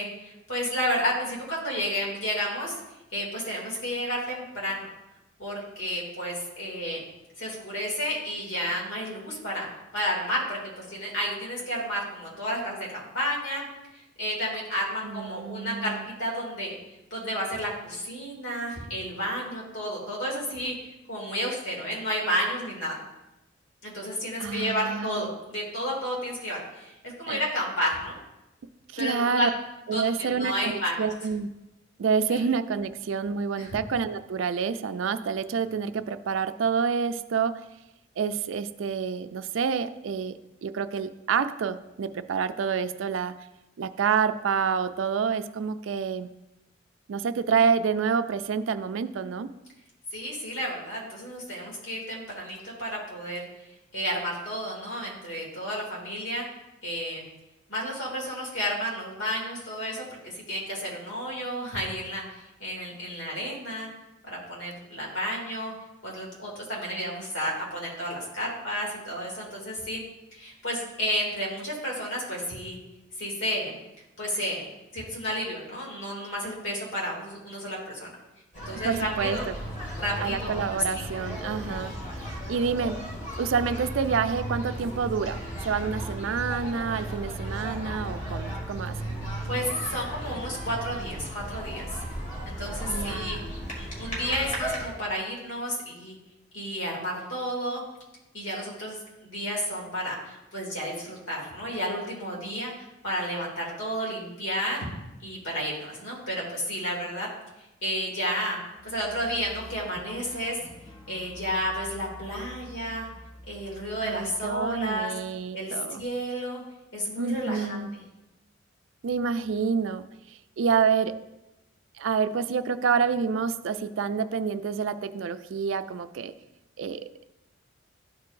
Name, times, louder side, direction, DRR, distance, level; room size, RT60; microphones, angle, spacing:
voice 1, 0.0-2.8 3.1-4.9 5.4-7.0 7.4-9.7 9.9-13.6 13.9-16.8 17.1-23.0 23.8-28.1 29.0-29.5 29.9-31.1 32.3-32.4 33.6-33.7 50.1-53.4 53.9-56.4 56.8-57.2 57.7-63.9 64.2-65.7 66.0-70.0 70.3-72.8 73.2-73.7 74.2-74.6 74.9-78.1 78.6-79.5 80.0-81.1 89.5-92.0 92.4-93.4 93.8-96.1 96.5-97.8 98.3-102.7 103.0-104.9 105.2-107.3 107.8-110.6 111.1-113.1 113.5-115.1 115.5-116.6 116.9-118.0, equal, 80° left, -3 dB, 2.5 m, -31 dB
voice 2, 15.0-16.1 24.4-25.3 27.3-27.4 28.9-29.5 29.9-31.5 32.0-37.6 38.2-43.3 43.8-46.3 47.1-49.5 78.8-79.4 80.2-82.0 82.2-83.1 83.4-89.2 92.9-93.3 114.0-116.0 117.2-117.9 119.0-120.1 120.6-121.2 122.0-126.3 126.8-127.3, right 6 dB, 85° right, 12 dB, 0.4 m, -28 dB
sound 1, 78.5-94.9, equal, 40° left, 1.8 m, -35 dB
sound 2, 108.8-115.0, left 1 dB, 20° left, 0.6 m, -47 dB
12.5 x 4.6 x 2.6 m, 0.95 s
head